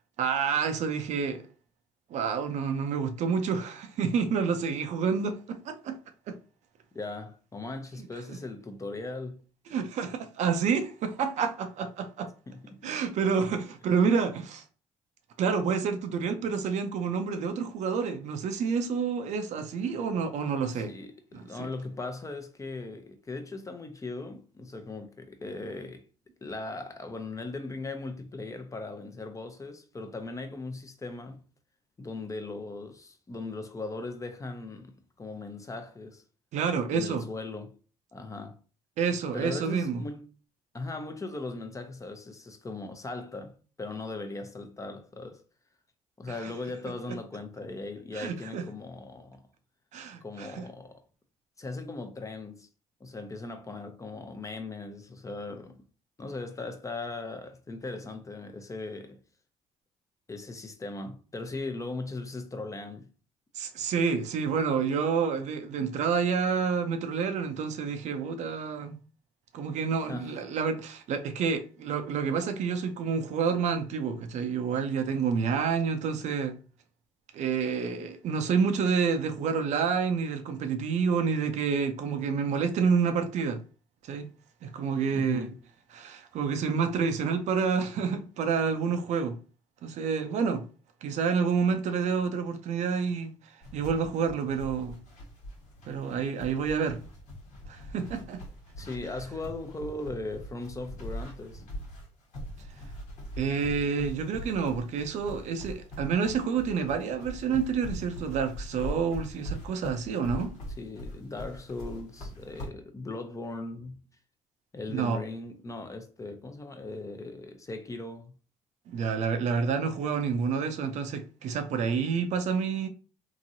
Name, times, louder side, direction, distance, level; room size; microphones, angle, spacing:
voice 1, 0.2-1.4 2.1-6.0 6.3-6.4 9.7-12.3 12.8-14.6 15.4-20.9 21.3-21.7 36.5-37.3 39.0-40.0 47.1-47.2 48.1-48.6 49.9-50.7 63.5-69.0 69.5-76.6 77.3-83.6 84.1-84.3 84.6-85.5 85.9-89.4 89.8-90.7 91.0-93.3 93.7-95.0 95.9-97.0 97.7-98.4 103.4-110.6 114.9-115.2 118.9-122.9, right 6 dB, 70° right, 0.5 m, -28 dB
voice 2, 6.9-9.4 12.5-13.0 20.7-26.0 26.4-31.4 32.0-36.2 36.9-37.8 38.1-38.6 39.3-40.3 40.7-45.4 46.2-49.4 50.2-51.0 51.6-52.7 53.0-55.9 56.2-59.2 60.3-63.1 70.1-70.4 85.1-85.6 98.8-101.6 110.8-114.1 114.7-118.4, left 3 dB, 25° left, 0.6 m, -39 dB
sound 1, 93.6-112.7, equal, 70° left, 1.3 m, -42 dB
2.9 x 2.6 x 2.6 m
supercardioid pair, 75°, 13 cm